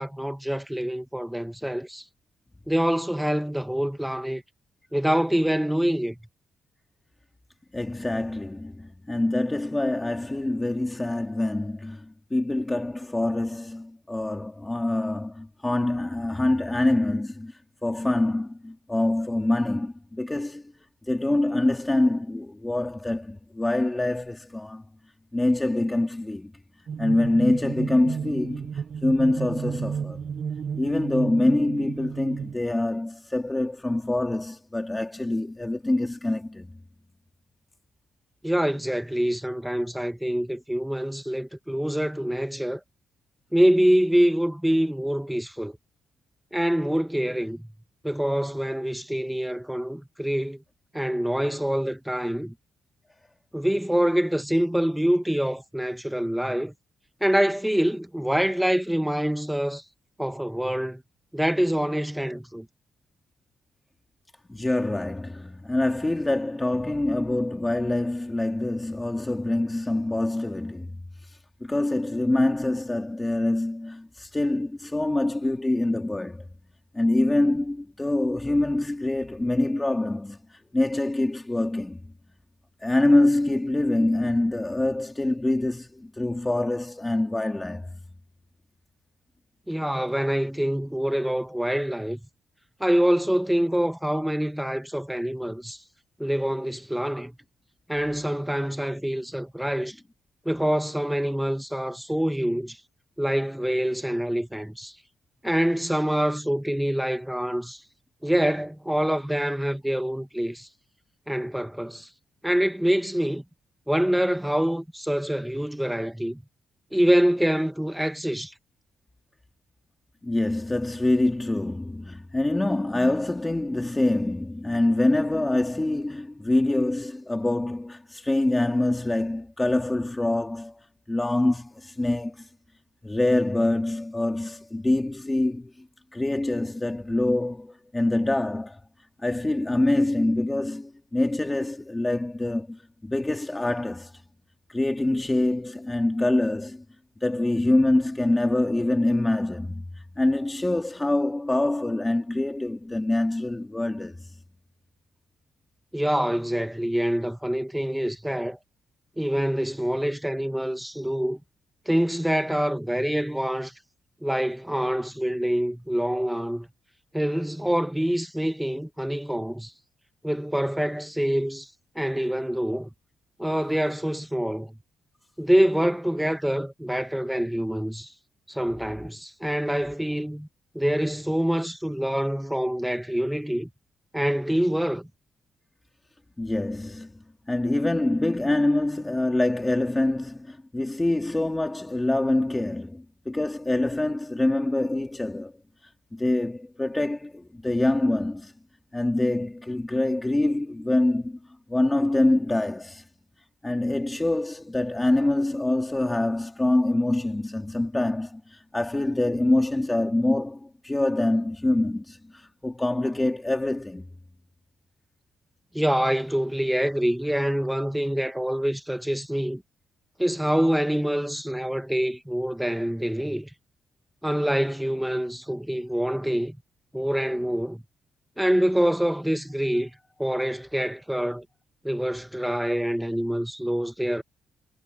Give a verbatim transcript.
are not just living for themselves, they also help the whole planet without even knowing it. Exactly. And that is why I feel very sad when people cut forests or uh, hunt, uh, hunt animals for fun or for money because they don't understand what that wildlife is gone, nature becomes weak. And when nature becomes weak, humans also suffer. Even though many people think they are separate from forests, but actually everything is connected. Yeah, exactly. Sometimes I think if humans lived closer to nature, maybe we would be more peaceful and more caring because when we stay near concrete and noise all the time, we forget the simple beauty of natural life. And I feel wildlife reminds us of a world that is honest and true. You're right. And I feel that talking about wildlife like this also brings some positivity because it reminds us that there is still so much beauty in the world. And even though humans create many problems, nature keeps working. Animals keep living, and the earth still breathes through forests and wildlife. Yeah, when I think more about wildlife, I also think of how many types of animals live on this planet. And sometimes I feel surprised because some animals are so huge, like whales and elephants, and some are so tiny, like ants. Yet all of them have their own place and purpose. And it makes me wonder how such a huge variety even came to exist. Yes, that's really true. And you know, I also think the same. And whenever I see videos about strange animals like colorful frogs, long s- snakes, rare birds, or s- deep sea creatures that glow in the dark, I feel amazing because nature is like the biggest artist, creating shapes and colors that we humans can never even imagine. And it shows how powerful and creative the natural world is. Yeah, exactly. And the funny thing is that even the smallest animals do things that are very advanced, like ants building long ant hills or bees making honeycombs with perfect shapes. And even though uh, they are so small, they work together better than humans sometimes. And I feel there is so much to learn from that unity and teamwork. Yes, and even big animals uh, like elephants, we see so much love and care because elephants remember each other. They protect the young ones and they gr- gr- grieve when one of them dies. And it shows that animals also have strong emotions, and sometimes I feel their emotions are more pure than humans who complicate everything. Yeah, I totally agree. And one thing that always touches me is how animals never take more than they need, unlike humans who keep wanting more and more. And because of this greed, forests get cut, rivers dry, and animals lose their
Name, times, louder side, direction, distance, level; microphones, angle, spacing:
voice 1, 0.0-2.0 2.7-4.4 4.9-6.2 38.4-42.8 43.5-45.8 46.5-47.7 48.0-50.6 50.9-52.5 53.5-56.7 57.2-59.8 60.2-61.0 61.3-62.7 89.7-92.2 92.8-95.8 96.2-97.4 97.9-99.9 100.4-102.8 103.2-104.9 105.4-107.8 108.2-110.7 111.3-112.1 112.4-113.4 113.9-116.4 116.9-118.5 155.9-158.6 159.2-161.4 161.8-163.7 164.2-166.7 167.1-169.7 170.2-171.7 171.9-172.9 173.4-174.8 175.4-178.1 178.5-180.5 180.7-183.7 184.1-185.1 215.7-219.6 220.2-223.5 224.2-226.6 226.9-227.8 228.4-231.4 231.8-234.2, equal, 5° right, 1.7 m, -25 dB
voice 2, 7.7-17.5 17.8-20.6 21.1-24.9 25.3-26.5 27.0-28.7 29.0-30.2 30.8-36.7 64.5-71.0 71.6-76.4 76.9-82.0 82.8-87.9 120.2-130.8 131.1-132.5 133.0-135.9 136.1-138.8 139.2-144.1 144.7-146.8 147.2-149.8 150.2-154.2 186.4-187.1 187.5-195.5 196.1-198.5 198.9-201.4 201.7-203.0 203.6-214.1, left 2 dB, 15° left, 3.6 m, -25 dB
sound 1, 26.9-32.6, right 7 dB, 60° right, 1.5 m, -32 dB
cardioid pair, 85°, 0 cm